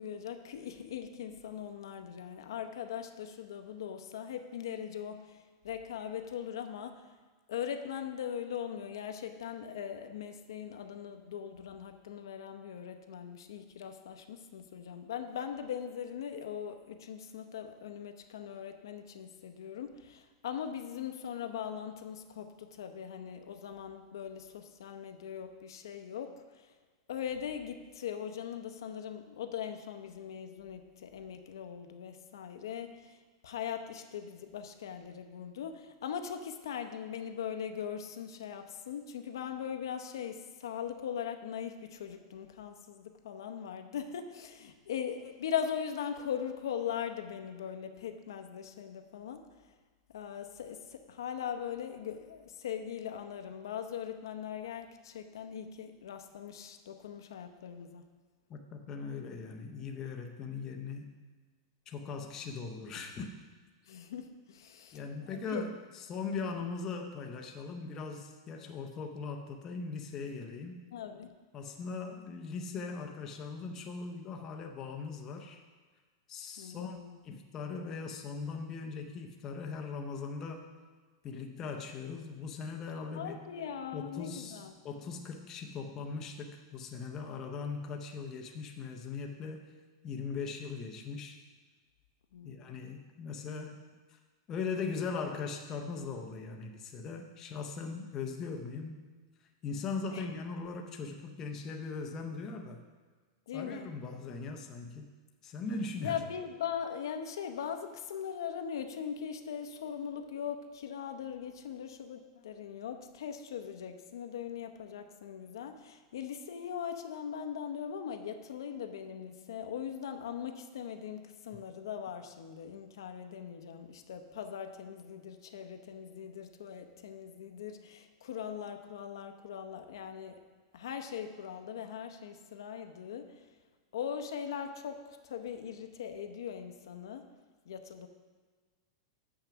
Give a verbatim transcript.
duyacak ilk insan onlardır yani. Arkadaş da şu da bu da olsa hep bir derece o rekabet olur ama öğretmen de öyle olmuyor. Gerçekten e, mesleğin adını dolduran, hakkını veren bir öğretmenmiş. İyi ki rastlaşmışsınız hocam. Ben ben de benzerini o üçüncü sınıfta önüme çıkan öğretmen için hissediyorum. Ama bizim sonra bağlantımız koptu tabii. Hani o zaman böyle sosyal medya yok, bir şey yok. Öyle de gitti. Hocanın da sanırım, o da en son bizi mezun etti, emekli oldu vesaire. Hayat işte bizi başka yerlere vurdu. Ama çok isterdim beni böyle görsün, şey yapsın. Çünkü ben böyle biraz şey, sağlık olarak naif bir çocuktum. Kansızlık falan vardı. e, biraz o yüzden korur kollardı beni böyle pekmezle şeyde falan. Hala böyle sevgiyle anarım. Bazı öğretmenler gerçekten iyi ki rastlamış, dokunmuş hayatlarımıza. Hakikaten öyle yani. İyi bir öğretmenin yerini çok az kişi doldurur. Yani peki son bir anımızı paylaşalım. Biraz gerçi ortaokulu atlatayım, liseye geleyim. Abi. Aslında lise arkadaşlarımızın çoğuyla hala bağımız var. Son iftarı veya sondan bir önceki iftarı her Ramazan'da birlikte açıyoruz. Bu sene de herhalde bir otuz kırk kişi toplanmıştık. Bu sene de aradan kaç yıl geçmiş, mezuniyetle yirmi beş yıl geçmiş. Yani mesela öyle de güzel arkadaşlıklarımız da oldu yani lisede. Şahsen özlüyor muyum? İnsan zaten genel olarak çocukluk, gençliğe bir özlem duyar da. Arıyorum bazen ya sanki. Sen ne düşünüyorsun? Ya bir ba- yani şey bazı kısımlar aranıyor çünkü işte sorumluluk yok, kiradır, geçimdir, şu bu yok. Test çözeceksin, ödevini yapacaksın güzel. Ya liseyi o açıdan ben de anlıyorum ama yatılıydı benim lise. O yüzden anmak istemediğim kısımları da var şimdi. İnkar edemeyeceğim. İşte pazar temizliğidir, çevre temizliğidir, tuvalet temizliğidir. Kurallar, kurallar, kurallar. Yani her şey kuraldı ve her şey sıraydı. O şeyler çok tabii irite ediyor insanı, yatılı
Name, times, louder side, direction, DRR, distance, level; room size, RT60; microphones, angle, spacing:
voice 1, 0.0-5.4 5.6-7.0 7.5-26.7 27.1-33.2 33.4-49.5 50.1-58.0 63.9-65.0 65.3-65.7 70.9-71.3 76.6-77.2 83.2-84.7 92.3-92.8 100.1-100.3 103.5-103.9 106.0-130.4 130.7-133.3 133.9-137.3 137.7-138.1, left 8 dB, 85° left, 7 dB, 0.8 m, -40 dB
voice 2, 58.5-61.1 61.9-63.4 64.9-70.8 71.5-75.6 76.3-77.0 77.2-80.7 81.2-83.4 83.9-89.7 90.0-91.4 92.4-93.8 94.1-94.2 94.5-99.0 99.6-102.8 103.5-105.1 105.4-106.2, left 4 dB, 20° left, 3 dB, 0.6 m, -39 dB
7.2 x 5.8 x 5.8 m, 1.4 s
supercardioid pair, 175°, 2 cm